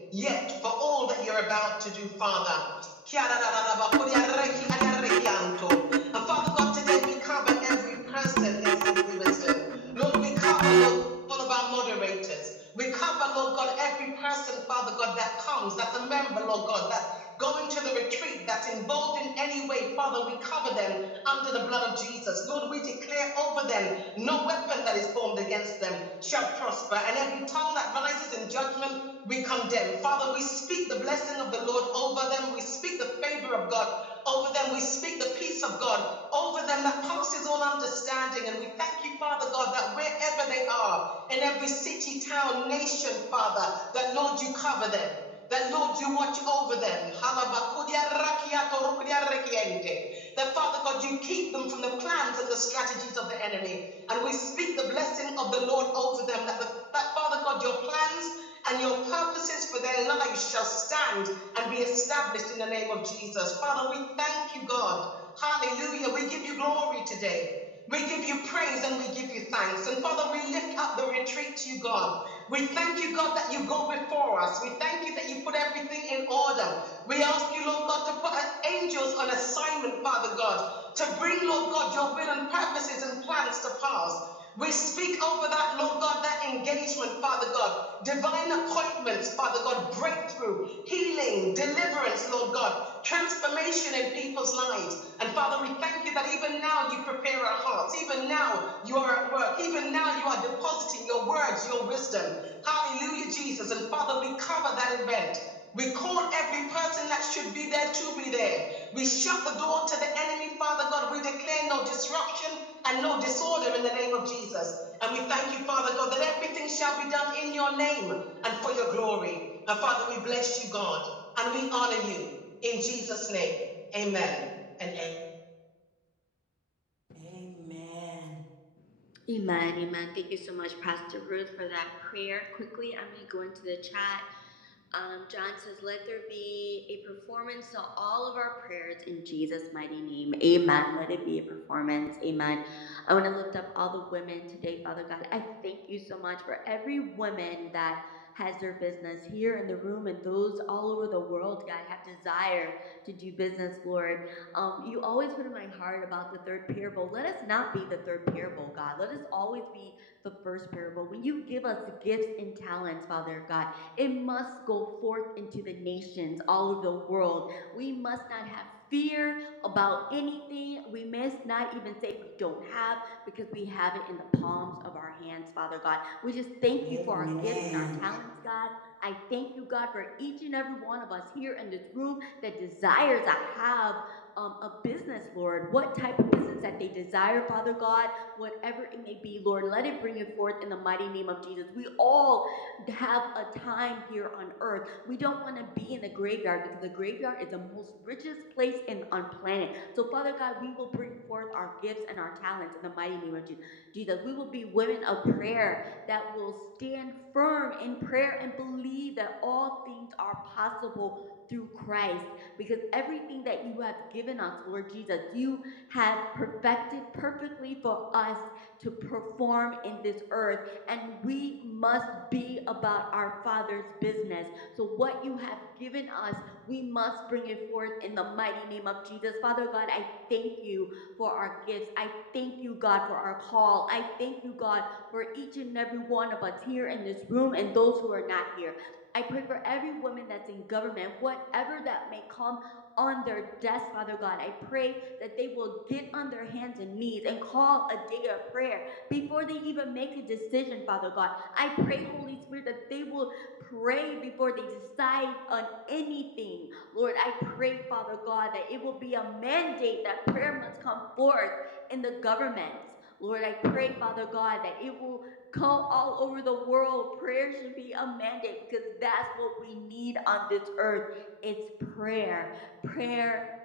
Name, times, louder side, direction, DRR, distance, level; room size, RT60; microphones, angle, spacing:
voice 1, 0.1-2.6 3.1-9.6 9.9-11.0 11.3-12.4 12.7-29.0 29.2-41.0 41.3-45.2 45.5-53.8 54.1-56.7 56.9-61.3 61.5-65.0 65.4-67.5 67.9-84.2 84.6-87.7 88.0-92.7 93.0-105.3 105.7-112.6 112.8-114.7 115.0-118.1 118.4-119.4 119.7-121.0 121.3-122.3 122.6-123.6 123.9-124.5 124.8-125.1, left 1 dB, 5° left, -2 dB, 2.6 m, -30 dB
sound 1, 3.9-11.1, right 6 dB, 80° right, 0.4 m, -26 dB
voice 2, 127.2-128.4 176.9-178.0, right 2 dB, 30° right, 1 dB, 1.9 m, -37 dB
voice 3, 129.3-160.1 160.4-161.8 162.0-168.6 168.9-178.7 179.0-206.5 206.8-211.1 211.5-226.4 226.7-234.8 235.1-244.9 245.2-261.5 261.9-273.4, left 4 dB, 45° left, 9 dB, 0.6 m, -32 dB
14.5 x 11.5 x 4.5 m, 1.3 s
head